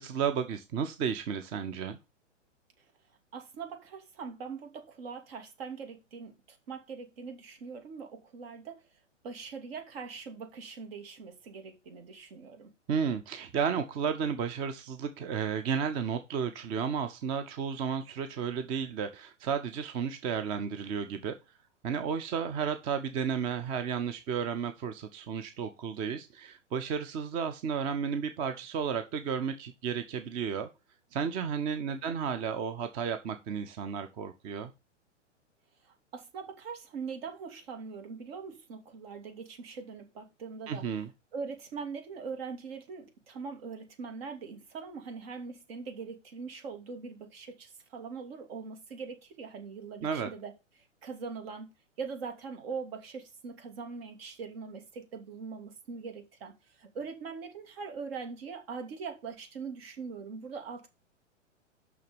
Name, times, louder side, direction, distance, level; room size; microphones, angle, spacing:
voice 1, 0.0-2.0 12.9-21.3 21.8-30.7 31.1-34.7 40.7-41.1 50.0-50.3, right 7 dB, 15° right, 0.4 m, -33 dB
voice 2, 3.3-8.8 9.2-12.7 32.1-32.2 35.8-40.9 41.3-50.5 51.0-51.7 52.0-56.5 56.8-60.9, right 5 dB, 50° right, 2.8 m, -42 dB
6.4 x 6.0 x 7.0 m
figure-of-eight pair, 115°, 37 cm